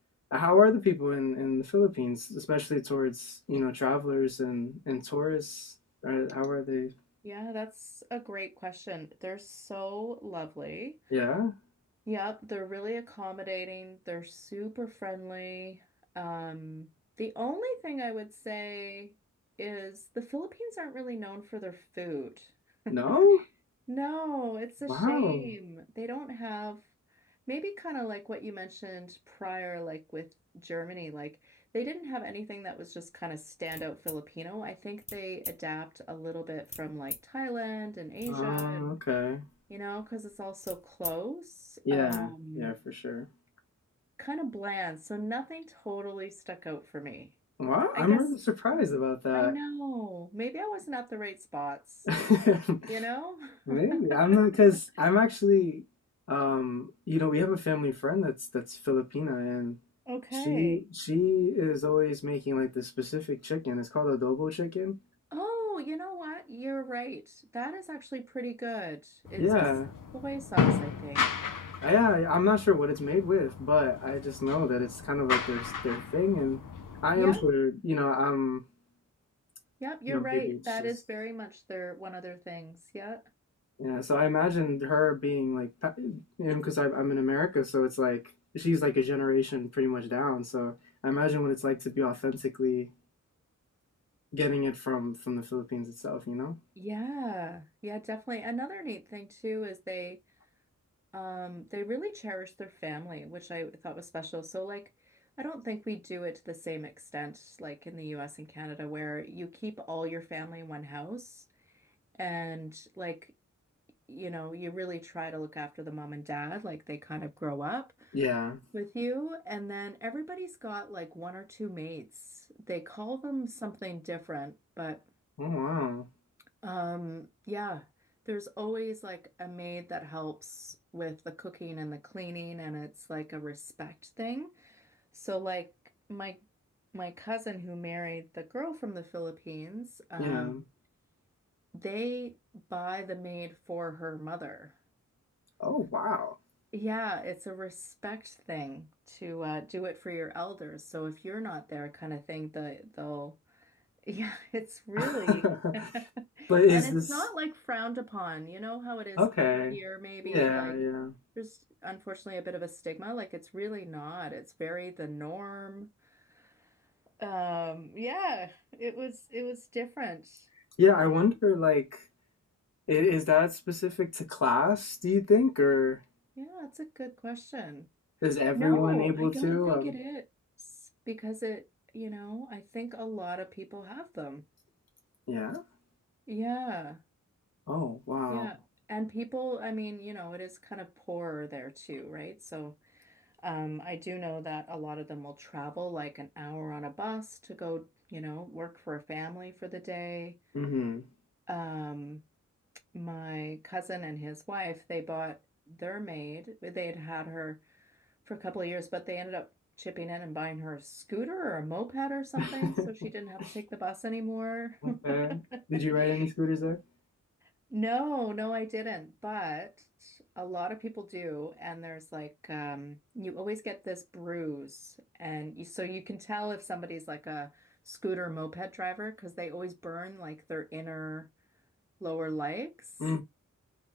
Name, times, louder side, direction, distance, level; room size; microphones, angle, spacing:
voice 1, 0.3-5.7 6.0-6.9 11.1-11.5 22.9-23.4 24.9-25.5 38.3-39.4 41.8-42.3 42.5-43.3 47.6-48.4 48.6-49.5 52.1-53.0 53.7-55.8 56.3-59.8 60.3-64.9 69.4-69.9 71.8-76.6 77.0-78.6 80.1-80.9 83.8-88.2 88.5-90.7 91.0-92.9 94.3-96.6 118.1-118.6 125.4-126.1 140.2-140.6 145.6-146.3 155.0-155.9 156.5-157.0 159.2-159.8 160.2-161.1 170.8-172.0 172.9-176.0 178.2-179.9 185.3-185.6 187.7-188.5 200.5-201.0 212.4-212.9 213.4-213.5 214.8-215.4 215.7-216.8 233.0-233.2, left 5 dB, 55° left, 1.2 m, -27 dB
voice 2, 7.2-11.0 12.1-15.8 16.1-16.9 17.2-19.1 19.6-22.5 22.9-23.4 23.9-26.8 27.3-39.0 39.7-42.7 44.2-47.3 47.9-48.2 48.7-48.9 49.3-51.8 52.9-54.4 60.1-60.8 65.3-69.7 70.1-71.3 77.2-77.4 79.8-83.2 96.8-100.2 101.1-111.4 112.2-113.3 114.1-118.2 118.7-125.0 126.6-127.9 128.3-135.7 136.1-136.4 136.9-140.6 141.7-144.7 146.7-153.7 154.1-155.4 155.7-160.7 161.4-166.5 167.2-170.5 176.4-177.9 178.5-180.2 181.1-181.7 181.9-184.4 186.3-187.0 188.3-188.6 188.9-200.4 201.5-202.2 202.9-205.4 205.7-207.9 208.3-209.5 209.8-216.3 217.7-219.7 220.0-231.3 232.0-232.9, right 1 dB, 10° right, 0.5 m, -38 dB
sound 1, 33.7-34.2 35.0-35.2 35.4-35.6 36.6-37.2 37.9-38.7 39.0-41.2 41.5-41.6 41.9-42.2, left 2 dB, 20° left, 0.9 m, -42 dB
sound 2, 69.3-77.5, left 6 dB, 80° left, 0.7 m, -34 dB
3.8 x 2.4 x 4.2 m
wide cardioid pair, 105°, 31 cm